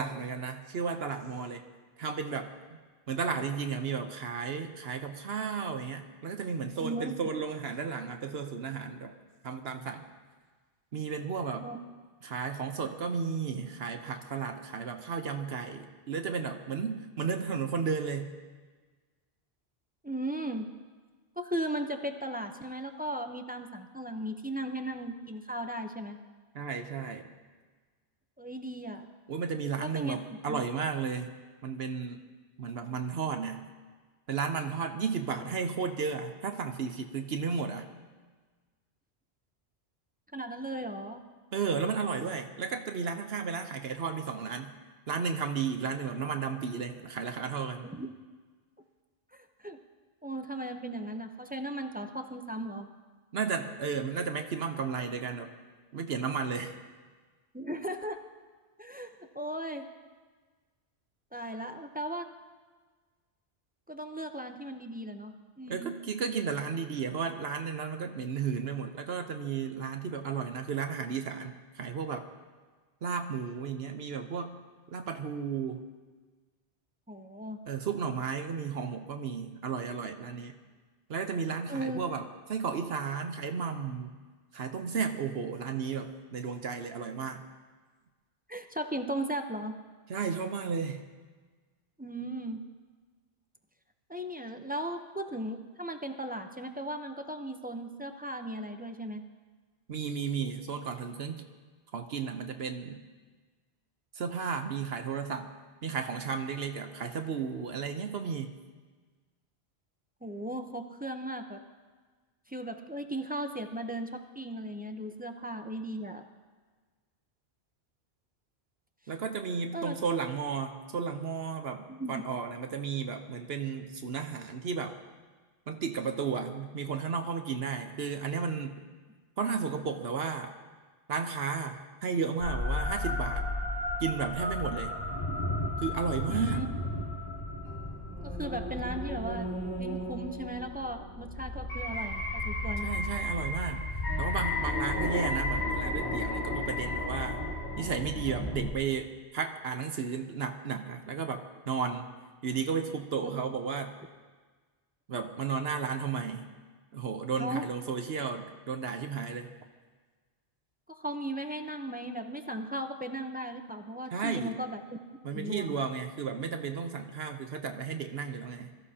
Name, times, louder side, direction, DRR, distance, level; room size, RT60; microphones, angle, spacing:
voice 1, 0.0-1.6 2.0-2.5 3.1-9.1 9.4-10.1 10.9-11.7 12.2-18.3 26.5-27.3 29.3-31.3 31.6-32.2 32.6-33.6 34.3-37.9 41.5-44.7 45.1-47.8 53.3-55.5 55.9-56.7 65.7-72.3 73.0-74.5 74.9-75.8 77.7-80.6 81.1-84.1 84.5-87.4 90.1-91.0 99.9-101.4 101.9-103.0 104.1-105.5 105.8-108.5 119.1-125.0 125.7-128.8 129.4-130.5 131.1-133.4 134.0-135.0 135.8-136.6 142.8-143.8 144.2-147.4 147.8-152.1 152.4-154.0 155.1-156.5 156.9-159.5 164.1-164.6 165.2-168.7, right 6 dB, 75° right, 6 dB, 1.0 m, -33 dB
voice 2, 6.8-7.1 11.6-11.8 20.0-20.7 21.4-26.2 28.4-29.1 29.8-30.2 30.5-30.7 40.3-41.2 47.8-48.1 49.3-49.8 50.2-52.9 57.5-58.2 58.8-59.9 61.3-62.3 63.9-65.9 77.1-77.6 81.7-82.0 88.5-89.7 92.0-92.6 94.1-99.2 110.2-111.6 112.5-116.2 119.7-120.0 121.9-122.2 136.3-136.7 138.2-139.5 139.8-142.9 153.2-153.4 157.4-157.6 160.9-164.8 165.3-165.8, right 1 dB, 10° right, 6 dB, 0.6 m, -37 dB
sound 1, 132.4-148.7, left 1 dB, 65° left, 3.2 m, -33 dB
21.5 x 14.5 x 2.8 m, 1.4 s
omnidirectional pair, 1.1 m